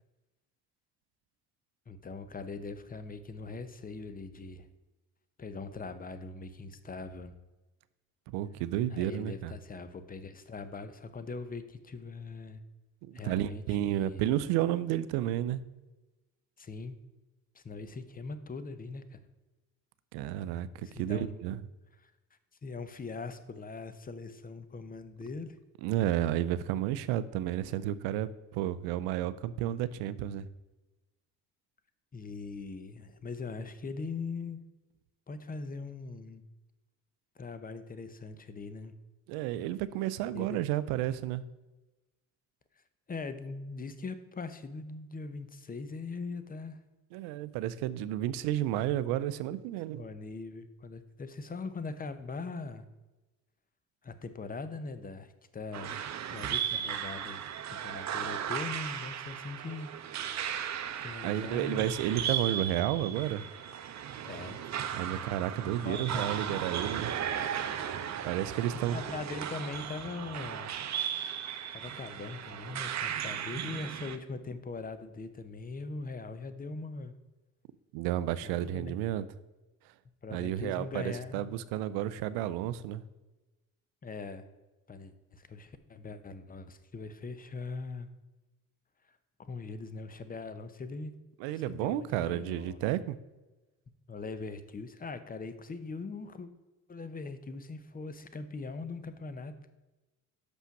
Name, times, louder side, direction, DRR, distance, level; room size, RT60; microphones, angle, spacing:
voice 1, 1.9-4.7 5.4-7.3 8.9-12.6 13.1-14.2 16.6-17.0 17.5-19.2 20.8-21.5 22.0-22.1 22.6-25.6 32.1-34.6 35.3-36.4 37.4-38.9 40.3-40.6 43.1-46.8 50.0-52.9 54.0-57.4 57.7-59.9 61.0-61.9 64.3-64.6 65.1-66.7 68.9-70.8 71.7-77.1 78.4-79.0 80.2-81.5 84.0-84.4 84.9-88.1 89.4-91.1 91.5-92.9 94.1-96.5 96.9-99.7, left 4 dB, 20° left, 12 dB, 0.7 m, -41 dB
voice 2, 8.3-9.5 13.1-15.6 20.1-21.6 25.8-30.5 39.3-41.4 47.1-50.0 61.2-63.4 64.9-67.2 68.2-69.0 77.9-79.3 80.3-83.0 91.4-93.2, right 12 dB, 85° right, 16 dB, 0.5 m, -31 dB
sound 1, 55.7-74.2, right 9 dB, 45° right, 0.7 m, -36 dB
6.3 x 5.6 x 5.8 m, 1.1 s
supercardioid pair, 80°, 38 cm